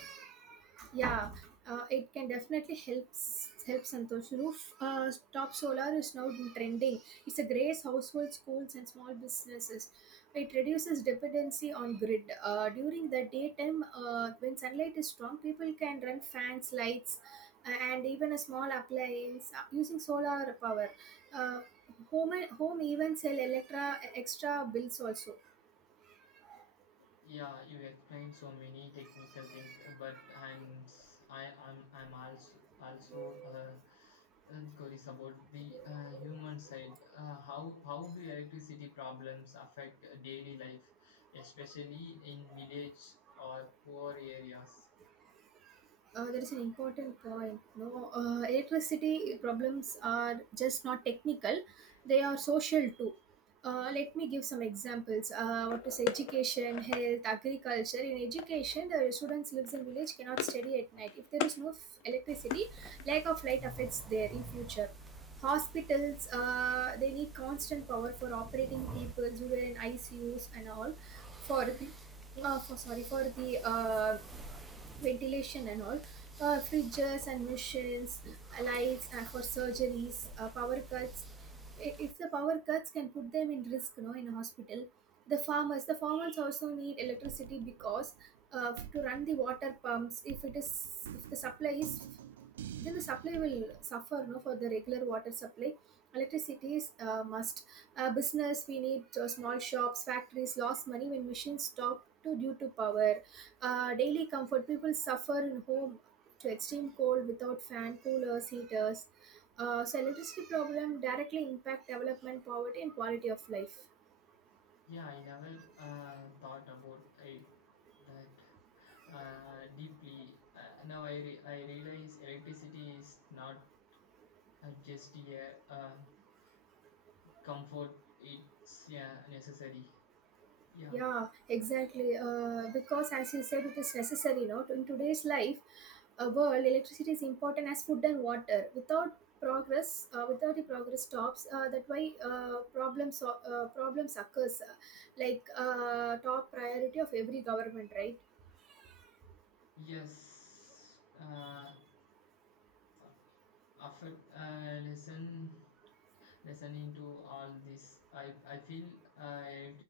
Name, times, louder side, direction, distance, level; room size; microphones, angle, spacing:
voice 1, 0.0-1.4 1.7-3.0 3.7-9.8 10.3-21.7 22.1-25.4 26.5-26.6 29.6-29.8 33.1-33.5 35.7-36.3 46.1-51.6 52.0-53.1 53.6-61.7 62.0-64.9 65.4-71.2 71.5-71.9 72.4-74.2 75.0-76.0 76.4-81.1 81.8-84.9 85.3-88.1 88.5-90.7 91.3-91.9 92.8-95.7 96.1-102.0 102.2-106.0 106.4-109.0 109.6-113.7 130.9-139.1 139.4-139.9 140.1-148.1 151.4-151.5, right 7 dB, 25° right, 1.0 m, -36 dB
voice 2, 27.0-44.9 51.8-51.9 53.9-54.0 114.9-123.7 124.6-126.1 126.4-126.5 127.2-130.0 130.7-131.0 149.8-152.0 153.0-153.2 153.8-155.8 156.2-159.8, left 7 dB, 75° left, 1.2 m, -48 dB
sound 1, 55.7-57.1 58.4-58.8 59.1-59.3 59.6-60.7 61.0-61.6 62.0-63.2, left 10 dB, 45° left, 0.7 m, -40 dB
sound 2, 62.3-82.1, right 2 dB, 5° right, 0.5 m, -49 dB
sound 3, 87.0-88.4 88.8-93.9, right 10 dB, 75° right, 0.5 m, -47 dB
5.8 x 2.5 x 2.5 m
supercardioid pair, 150°, 0 cm